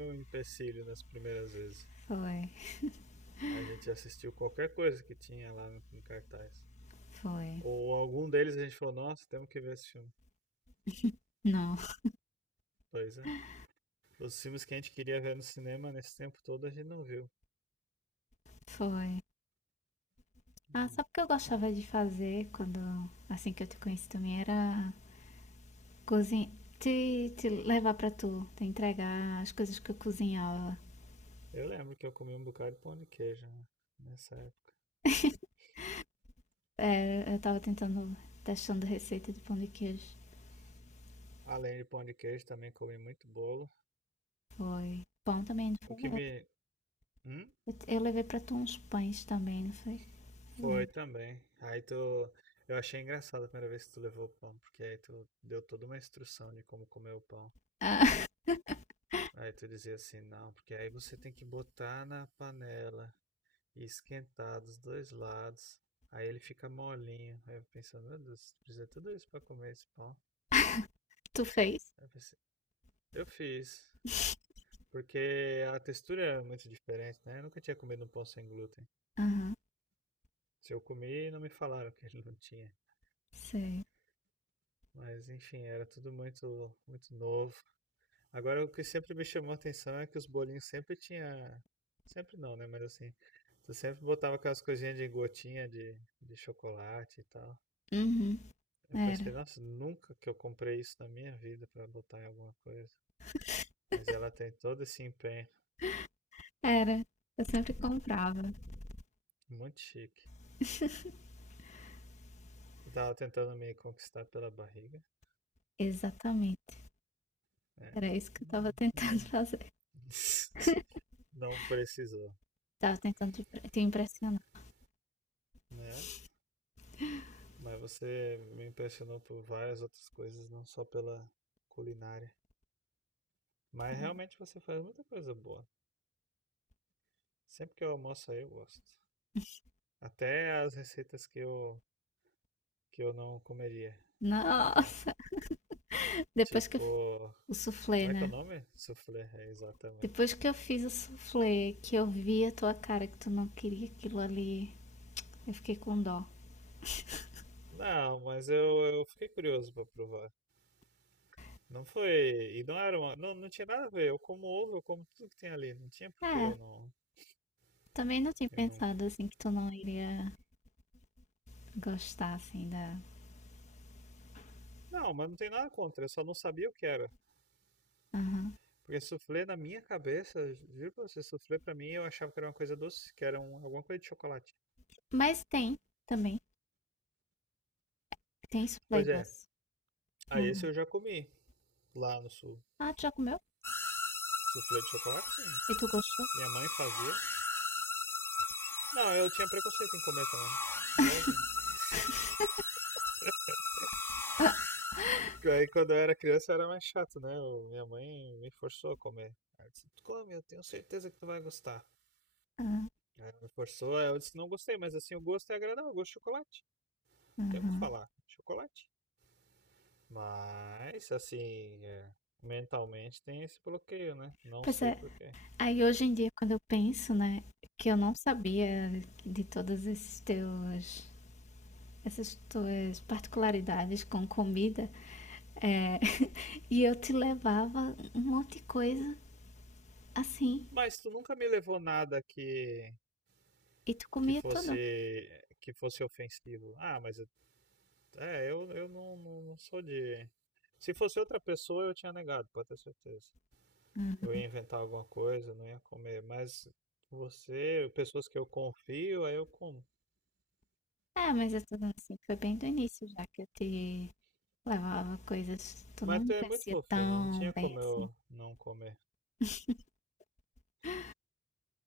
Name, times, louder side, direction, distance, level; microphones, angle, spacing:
voice 1, 0.0-1.8 3.5-6.5 7.6-10.1 12.9-13.3 14.2-17.3 20.7-21.0 31.5-33.6 34.0-34.5 41.4-43.7 45.9-46.4 47.2-47.5 50.6-52.3 52.7-57.5 59.4-63.1 63.8-65.7 66.1-69.2 69.5-70.2 72.2-72.3 73.1-73.9 74.9-78.9 80.6-82.7 84.9-87.6 88.3-91.6 92.1-93.1 93.7-97.1 97.3-97.6 99.1-102.9 103.9-105.5 109.5-110.1 112.9-115.0 117.8-118.0 118.4-119.3 120.0-120.7 121.3-122.3 125.7-126.1 127.6-131.3 131.8-132.3 133.7-135.6 137.5-138.8 140.0-141.8 143.0-144.0 146.5-147.3 148.0-150.1 157.7-160.3 161.7-166.9 167.2-167.3 168.5-168.8 174.9-177.1 178.9-184.4 188.9-189.3 190.3-191.3 191.9-192.6 194.5-195.6 196.3-197.2 198.9-200.6 201.0-201.2 201.8-202.0 203.2-203.9 205.4-209.3 209.6-209.7 210.0-211.8 213.2-216.6 217.5-218.1 218.5-218.8 220.1-222.1 222.4-224.9 225.2-225.3 240.7-243.0 244.4-247.3 248.1-250.3 250.8-253.2 254.2-256.7 257.1-259.8 266.0-269.0, right 2 dB, 65° right, 3.2 m, -39 dB
voice 2, 2.1-3.0 3.4-3.8 7.1-7.6 10.9-11.1 11.4-12.0 13.2-13.7 18.7-19.2 20.7-25.4 26.1-30.8 35.0-35.4 35.8-36.0 36.8-40.1 44.6-46.2 47.7-50.0 50.6-50.8 57.8-58.8 59.1-59.3 70.5-70.9 71.3-71.8 74.0-74.3 79.2-79.5 83.3-83.8 97.9-98.4 98.9-99.3 103.2-103.7 103.9-104.2 105.8-106.1 106.3-107.0 107.4-108.6 110.6-111.2 111.6-112.0 115.8-116.6 117.9-119.7 120.5-120.8 121.5-121.7 122.8-124.6 125.9-126.2 126.9-127.5 134.0-134.1 139.3-139.6 144.2-145.5 145.9-146.9 147.5-148.3 150.0-154.8 155.2-156.3 156.8-157.4 161.4-161.5 166.2-166.6 167.9-170.4 171.7-173.1 174.3-174.5 178.1-178.6 185.1-185.8 186.1-186.4 188.5-189.2 190.3-190.6 192.8-193.4 195.7-196.3 201.0-201.4 201.7-202.5 204.4-204.7 204.9-205.4 212.6-212.9 217.4-217.9 224.6-225.0 225.3-227.4 227.8-231.1 232.0-239.2 240.1-240.7 243.9-244.8 254.0-254.4 261.2-261.9 262.3-263.3 263.6-264.1 264.7-266.3 266.9-268.1 269.4-269.8 270.8-271.1, left 2 dB, 40° left, 1.3 m, -34 dB
sound 1, 193.6-205.5, left 3 dB, 15° left, 2.3 m, -36 dB
head